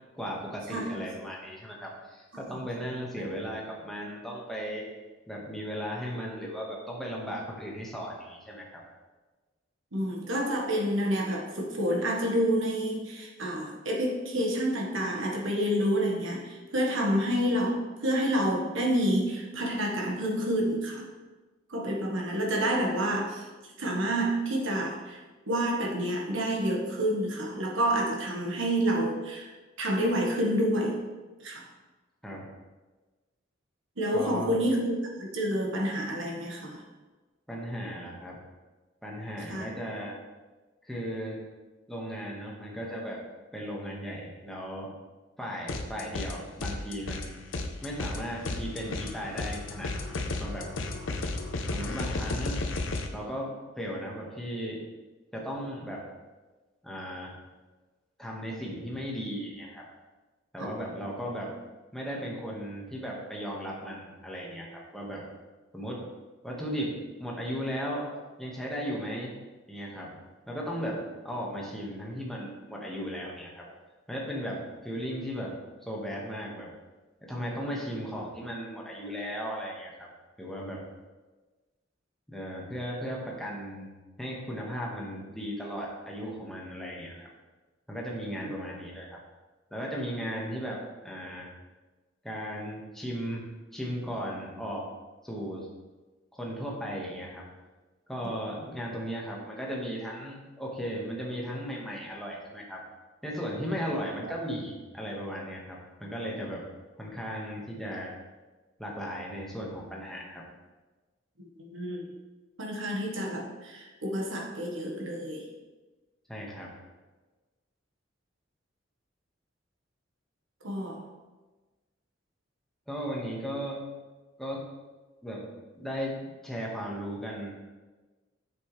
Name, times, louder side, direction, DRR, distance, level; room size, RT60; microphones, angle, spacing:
voice 1, 0.1-4.9 5.3-8.8 32.2-32.5 34.1-34.6 37.5-38.4 39.0-40.2 40.8-41.4 41.9-43.2 43.5-44.9 45.4-47.4 47.8-50.7 51.7-52.7 53.1-54.8 55.3-56.1 56.8-57.3 58.2-59.9 60.5-61.5 61.9-65.3 65.7-66.0 66.4-68.1 68.4-69.3 69.7-70.1 70.5-73.7 74.1-75.5 75.9-76.7 77.2-80.1 80.4-80.8 82.3-83.9 84.2-87.3 87.9-89.2 89.7-91.5 92.2-93.5 93.7-94.9 95.2-95.7 96.3-97.4 98.1-102.8 103.2-106.7 107.0-108.1 108.8-110.4 116.3-116.7 122.9-123.9 124.4-124.7 125.2-125.5 125.7-126.2 126.4-127.5, equal, ahead, -4 dB, 1.5 m, -36 dB
voice 2, 9.9-21.1 21.7-23.5 23.8-25.2 25.5-29.5 29.8-31.0 31.4-31.7 34.0-36.8 39.5-39.7 60.6-60.7 88.4-88.6 98.2-98.3 104.2-104.3 105.1-105.2 111.6-112.1 112.6-115.5 120.6-121.0, equal, 80° right, -1 dB, 1.5 m, -29 dB
sound 1, 45.7-46.3 46.6-53.1, left 2 dB, 75° left, 0.7 m, -33 dB
8.1 x 7.0 x 3.3 m, 1.2 s
head